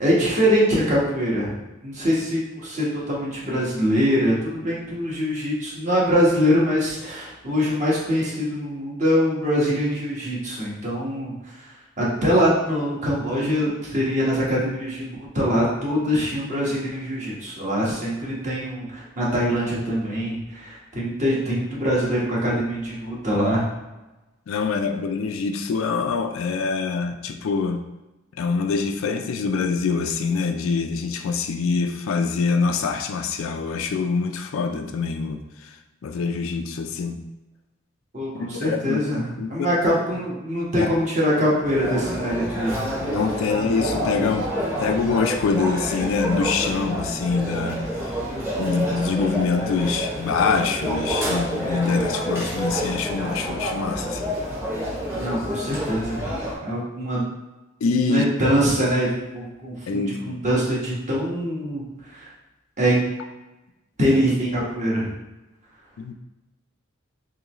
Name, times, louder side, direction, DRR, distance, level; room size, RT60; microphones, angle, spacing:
voice 1, 0.0-1.5 1.8-11.7 12.0-23.7 38.1-42.8 55.1-56.3 56.6-57.3 58.0-59.1 59.3-61.8 62.1-62.3 62.8-63.0 64.0-65.1, equal, 35° right, -6 dB, 1.2 m, -23 dB
voice 2, 24.5-27.8 28.4-35.7 36.0-37.2 38.4-39.7 40.8-40.9 43.0-44.5 44.8-48.1 48.6-54.2 57.1-57.2 57.8-58.2 59.9-60.4 66.0-66.1, left 4 dB, 75° left, 7 dB, 0.4 m, -25 dB
sound 1, 41.6-56.6, equal, 10° right, 0.9 m, -28 dB
3.7 x 3.1 x 3.0 m, 1.0 s
head